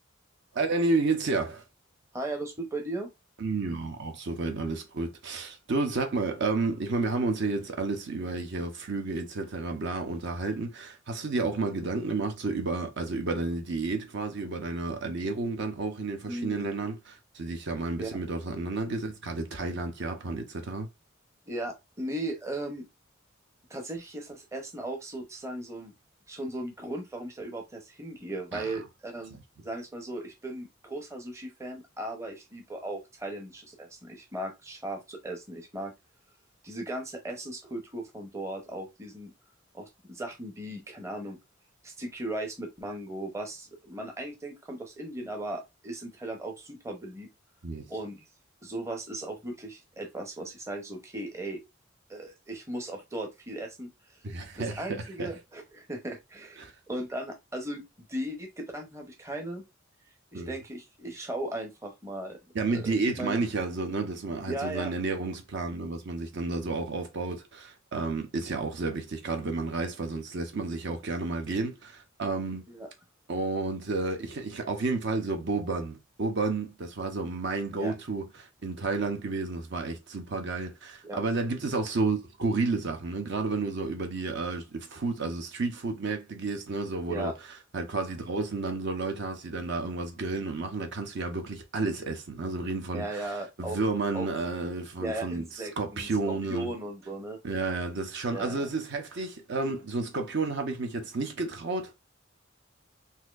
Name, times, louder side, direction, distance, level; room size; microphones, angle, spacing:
voice 1, 0.5-1.6 3.4-20.9 28.5-28.7 29.3-29.4 47.6-47.9 54.2-55.3 56.6-56.7 60.3-60.6 62.5-72.6 73.3-87.3 87.7-95.5 95.8-96.7 97.4-101.9, right 3 dB, 60° right, 0.7 m, -31 dB
voice 2, 2.1-3.1 16.3-16.7 18.0-18.1 21.5-22.8 23.7-25.9 26.3-29.4 29.6-35.9 36.6-39.3 39.7-41.4 41.8-47.3 47.9-48.3 48.6-51.6 52.1-53.9 54.6-56.6 56.9-59.6 60.3-62.4 62.7-63.4 64.5-64.9 68.8-69.0 72.7-72.9 77.7-77.9 81.0-81.2 87.1-87.3 92.9-93.8 94.1-94.3 95.0-97.4 98.3-98.7, right 1 dB, 15° right, 0.7 m, -37 dB
4.1 x 2.6 x 2.4 m
head